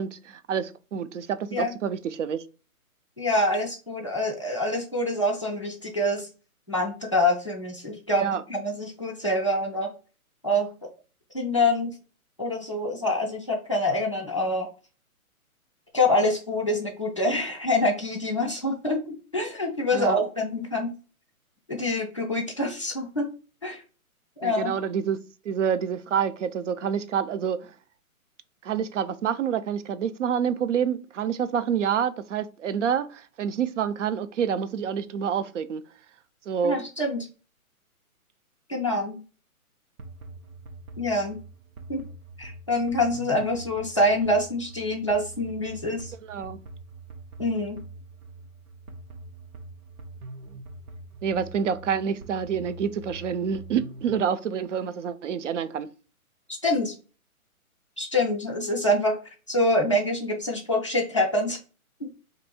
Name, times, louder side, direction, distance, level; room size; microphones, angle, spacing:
voice 1, 0.0-2.4 8.2-8.4 19.9-20.2 24.4-27.7 28.6-35.8 36.5-36.8 46.3-46.6 51.2-55.9, right 7 dB, 60° right, 0.5 m, -27 dB
voice 2, 3.2-6.3 6.7-9.9 10.4-10.9 11.3-11.9 12.4-14.7 15.9-20.9 21.7-23.3 23.6-23.8 24.4-24.7 36.6-37.3 38.7-39.2 41.0-41.4 41.9-42.0 42.4-46.1 47.4-47.8 56.6-57.0 58.0-61.6 62.0-62.1, left 1 dB, 25° left, 0.4 m, -26 dB
sound 1, 40.0-54.2, right 3 dB, 75° right, 1.0 m, -44 dB
2.6 x 2.6 x 4.2 m
hypercardioid pair, 155°, 43 cm